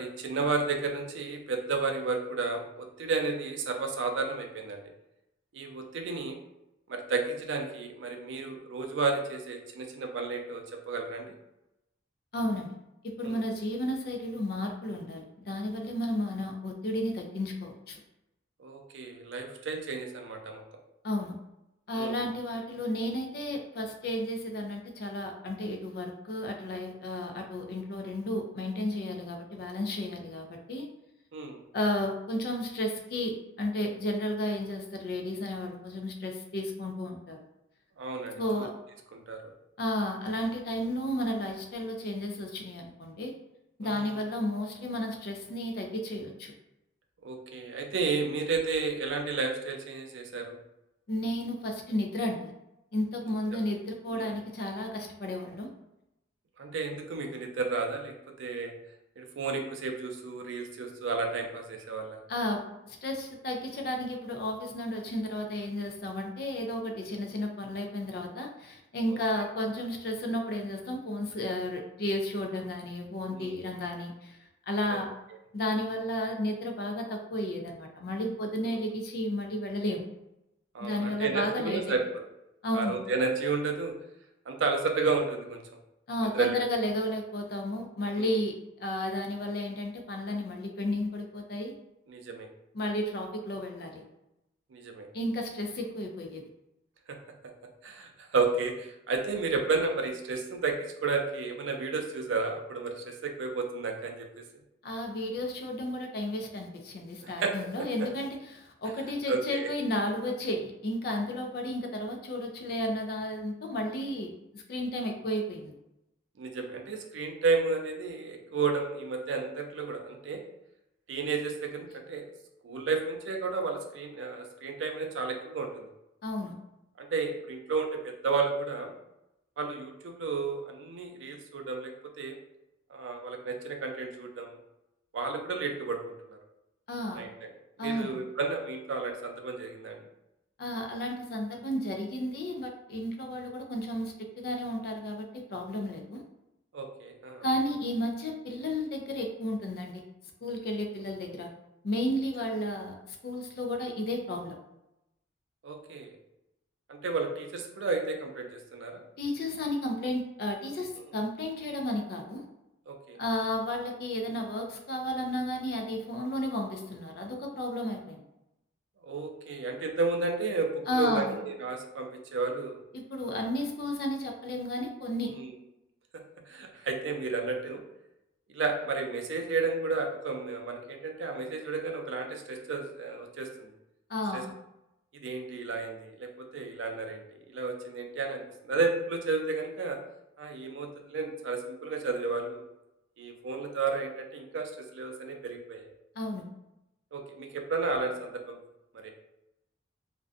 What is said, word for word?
చిన్నవారి దగ్గర నుంచి పెద్దవారి వరకు కూడా ఒత్తిడి అనేది సర్వసాధారణం అయిపోయిందండి. ఈ ఒత్తిడిని మరి తగ్గించడానికి మరి మీరు రోజువారీ చేసే చిన్న చిన్న పనులేంటో చెప్పగలరా అండి? అవునండి. ఇప్పుడు హ్మ్. మన జీవన శైలిలో మార్పులుండాలి. దానివల్లే మనం మన ఒత్తిడిని తగ్గించుకోవచ్చు. ఓకే. లైఫ్ స్టైల్ చేంజెస్ అన్నమాట మొత్తం. అవును. హ్మ్. అలాంటి వాటిలో నేనైతే ఫస్ట్ ఏం చేసేదాన్నంటే చాలా అంటే ఇటు వర్క్ అటు లైఫ్ ఆహ్, అటు ఇంట్లో రెండు మెయింటైన్ చేయాలి కాబట్టి, బ్యాలెన్స్ చేయాలి కాబట్టి హ్మ్. ఆహ్, కొంచెం స్ట్రెస్‌కి అంటే జనరల్‌గా ఏం చేస్తారు లేడీస్ అనేవాళ్ళు కొంచెం స్ట్రెస్ తీసుకుంటూ ఉంటారు. అవునండి. సో చూసి తీసుకుంటారు. ఆ! అలాంటి టైంలో మన లైఫ్ స్టైల్‌లో చేంజెస్ వచ్చినియనుకోండి, హ్మ్. దానివల్ల మోస్ట్‌లీ మనం స్ట్రెస్‌ని తగ్గిచ్చేయొచ్చు. ఓకే. అయితే మీరైతే ఎలాంటి లైఫ్ స్టైల్ చేంజెస్ చేశారు? నేను ఫస్ట్ నిద్ర అండి. నిద్ర. ఇంతకుముందు హ్మ్. నిద్రపోవడానికి చాలా కష్టపడేవాళ్ళం. అంటే ఎందుకు మీకు నిద్ర రాదా? లేకపోతే మీరు ఫోన్ ఎక్కువ సేపు చూస్తూ, రీల్స్ చూస్తూ అలా టైమ్ పాస్ చేసేవాళ్ళా? ఆ! స్ట్రెస్ తగ్గించడానికి ఇప్పుడు ఆఫీస్ నుండి వచ్చిన తర్వాత ఏం చేస్తామంటే, ఏదో ఒకటి చిన్న చిన్న పనులయిపోయిన తర్వాత, ఇంకా ఓకే. కొంచెం స్ట్రెస్ ఉన్నప్పుడు ఏం చేస్తాం ఫోన్స్ ఆహ్, రీల్స్ చూడడం గానీ, ఫోన్ హ్మ్. తీయడం గానీ, అలా ఓకే. దానివల్ల నిద్ర బాగా తక్కువయ్యేదనమాట. మళ్ళీ పొద్దున్నే హ్మ్. లెగిచి మళ్ళీ వెళ్ళలేము. అవును. అంటే దానివల్ల ఎనర్జీ బాగా కూడా లేట్ అయి సరిపోదు. ఆ అవును. రోజు ఎనర్జీ ఉండదు. అంతా అలసటగా ఉంటుంది కొంచెం ఆ! నిద్ర తొందరగా లేకపోతే. లెగవలేకపోతాము. మళ్ళీ హ్మ్. ఆహ్, దానివల్ల ఏంటంటే పనులన్నీ మళ్ళీ పెండింగ్ పడిపోతాయి. నిజమే. మళ్ళీ ట్రాఫిక్‌లో వెళ్ళాలి. నిజమే. ఇంకా స్ట్రెస్ ఎక్కువైపోయేది. ఓకే. అయితే మీరెప్పుడన్నా మరి స్ట్రెస్‌ని తగ్గించుకోవడానికి ఏమన్నా వీడియోస్ చూసారా? అప్పుడు మరి స్ట్రెస్ ఎక్కువైపోతుందంక అని చెప్పేసి. ఆ వీడియోస్ చూడడం కూడా టైమ్ వేస్ట్ అనిపిచ్చింది స్టార్టింగ్‌లో. ఎందుకంటే ఒకటి చెక్ ఓకే. అయిపోయి నాలుగొచ్చాయి. ఇంకా అందులో పడి ఇంక తర్వాత చూడొచ్చులే అన్న దాంతో మళ్ళీ స్క్రీన్ టైమ్ ఎక్కువైపోయింది. నిజమే. అంటే స్క్రీన్ టైమ్ అనేది ఎక్కువవ్వడం ఈ మధ్య అందరిలో గూడా అంటే టీనేజర్స్ దగ్గర నుంచి అంటే స్కూల్ లైఫ్ నుంచే కూడా వాళ్ళ స్క్రీన్ ఆహ్, స్క్రీన్ టైమ్ అనేది చాలా ఎక్కువగా ఉంటుంది. అవును. అంటే ఇప్పుడు ఇంట్లో ఉండే పెద్దవాళ్ళు కూడా వాళ్ళు యూట్యూబ్‌లో అన్ని రీల్స్ చూడడం, లేకపోతే ఆహ్, వాళ్ళకి నచ్చిన కంటెంట్ చూడడం, వాళ్ళు కూడా లేట్‌గా పడుకుంటున్నారు ఆ! Night time. మీరు అవును. ఎప్పుడన్నా మీ ఇంట్లో అలాంటి సందర్భం జరిగిందా అండి? ఆ! అలాంటి సందర్భం జరిగింది. బట్ ఇంట్లో వాళ్ళు కూడా కొంచెం స్ట్రిక్ట్‌గానే ఉంటారు కాబట్టి ప్రాబ్లమ్ లేదు. ఓకే. ఆ! కానీ ఈ మధ్య పిల్లల దగ్గర ఎక్కువుంటుందండి. స్కూల్‌కెళ్ళే పిల్లల దగ్గర. మెయిన్‌లీ నిజమే. వాళ్ళ స్కూల్స్‌లో గూడా ఇదే ప్రాబ్లమ్. ఓకే. అంటే వాళ్ళ టీచర్స్ కూడా ఇదే కంప్లెయింట్ చేస్తున్నారా? టీచర్స్ అని కంప్లెయింట్ ఆహ్, టీచర్స్ హ్మ్. కంప్లెయింట్ చేయడం అని కాదు. ఓకే. ఆహ్, వాళ్ళకి ఏదైనా వర్క్స్ కావాలన్నా గాని అది ఫోన్‌లోనే పంపిస్తున్నారు. అదొక ప్రాబ్లమ్ అయిపోయింది. ఓకే. అంటే ఇంతకుముందంటే ఆ! బుక్‌లో గాని రాసి పంపించేవాళ్ళు. ఇప్పుడు అన్ని స్కూల్స్ అని చెప్పలేము గానీ కొన్ని. హ్మ్. అయితే మీరన్నట్టు ఇలా మరి మెసేజ్ జేయడం గూడా ఒక మ మనకేంటంటే ఆ మెసేజ్ చూడగానే ఒకలాంటి స్ట్రెస్ ఒస్ ఆహ్, వచ్చేస్తుంది. స్ట్రెస్ ఆ! ఇదేంటి ఇలా అయింది? లేకపోతే ఇలా అన్నారేంటి? ఇలా వచ్చిందేంటి? అని అనిపిస్తుంది. అదే బుక్‌లో చదివితే గనుక ఆ! ఏమవుతదిలే అని చాలా సింపుల్‌గా చదివేవాళ్ళు. ఈ ఫోన్‌ల ద్వారా ఏంటంటే ఇంకా స్ట్రెస్ లెవెల్స్ అనేవి పెరిగిపోయాయి. అవును. ఓకే. మీకెప్పుడన్నా అలాంటి సందర్భం మరి?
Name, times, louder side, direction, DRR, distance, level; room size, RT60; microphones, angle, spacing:
voice 1, 0.0-4.8 5.5-6.4 6.9-11.3 13.2-13.4 18.6-20.6 21.9-22.2 31.3-31.6 38.0-38.7 39.1-39.5 43.8-44.2 47.2-50.6 54.1-54.3 56.6-58.7 59.2-62.2 73.3-73.5 74.9-75.0 80.7-82.0 82.7-83.9 84.5-85.6 86.3-86.6 88.1-88.2 92.1-92.5 94.7-95.1 97.1-97.2 97.8-104.4 107.2-107.5 108.0-108.1 109.3-109.7 115.0-115.1 116.4-120.4 121.1-122.3 122.6-125.9 127.0-128.9 129.6-131.9 132.2-132.4 132.9-134.6 135.1-136.0 136.3-136.4 137.1-137.5 137.8-140.0 146.7-147.5 155.6-156.1 156.9-159.0 162.9-163.2 169.0-172.8 175.3-175.5 176.1-177.8 178.5-183.7 184.3-184.4 185.1-187.2 187.5-190.0 190.4-192.6 193.2-195.9 197.1-198.6 198.9-199.1, right 4 dB, 85° right, 3 dB, 0.4 m, -32 dB
voice 2, 12.3-12.7 13.0-18.0 21.0-21.3 21.9-30.9 31.7-37.4 38.4-38.7 39.8-43.3 43.8-46.5 51.1-52.5 52.9-55.7 62.3-74.4 74.7-75.1 75.5-80.0 80.8-81.9 82.6-83.0 86.1-91.7 92.7-94.0 95.1-96.4 104.8-108.3 108.5-115.8 126.2-126.5 136.9-137.2 137.8-138.2 140.6-146.2 147.4-150.0 150.4-151.5 151.8-154.6 159.2-162.4 163.2-168.2 170.9-171.4 172.9-175.3 184.1-184.5 196.2-196.5, left 1 dB, 55° left, 2 dB, 0.4 m, -33 dB
2.5 x 2.1 x 2.4 m, 0.87 s
head